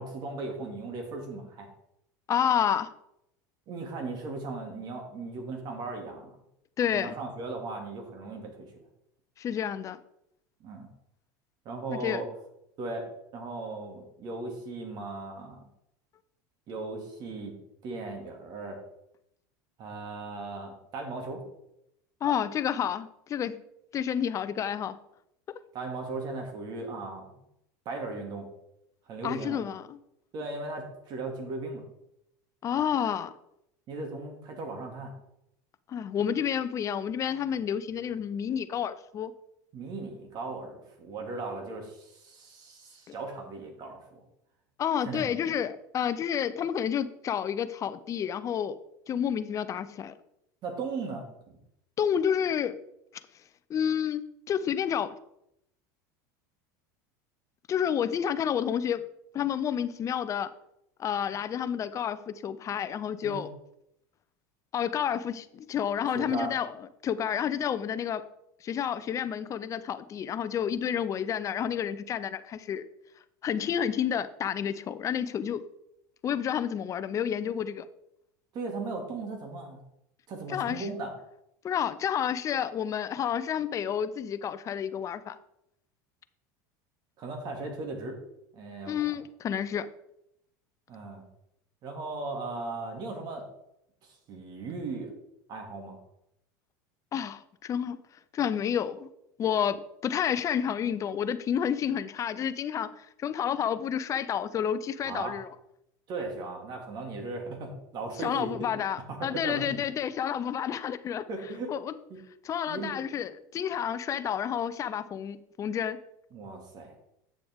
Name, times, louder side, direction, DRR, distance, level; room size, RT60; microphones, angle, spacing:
voice 1, 0.0-1.7 3.7-6.3 6.9-8.7 10.6-10.9 11.6-12.3 12.8-13.0 13.3-15.6 16.7-17.5 17.8-18.8 19.8-21.4 25.7-27.3 27.9-28.5 29.1-29.6 30.3-31.8 33.9-35.1 39.7-44.2 45.0-45.3 50.6-51.6 63.2-63.5 66.1-66.5 78.5-79.8 80.3-81.1 87.2-88.2 88.5-89.2 90.9-91.3 91.8-93.5 94.0-95.1 95.5-96.0 105.0-105.4 106.1-108.5 109.1-109.8 111.3-111.7 112.1-112.2 112.6-112.9 116.3-116.9, right 3 dB, 45° right, 3 dB, 2.3 m, -37 dB
voice 2, 2.3-2.9 6.8-7.1 9.4-10.0 11.9-12.2 22.2-23.6 23.9-25.0 29.2-30.0 32.6-33.3 35.9-39.3 44.8-48.8 49.1-50.1 52.0-52.7 53.7-54.2 54.5-55.1 57.7-59.0 59.3-60.5 61.0-63.5 64.7-66.7 67.0-68.2 68.6-72.8 73.4-75.6 76.2-77.9 80.5-80.9 81.6-85.4 88.9-89.9 97.1-98.0 98.3-99.1 99.4-105.5 108.2-111.2 111.7-111.9 112.4-116.0, left 8 dB, 35° left, 13 dB, 0.6 m, -30 dB
8.7 x 6.9 x 3.6 m, 0.79 s
supercardioid pair, 115°, 10 cm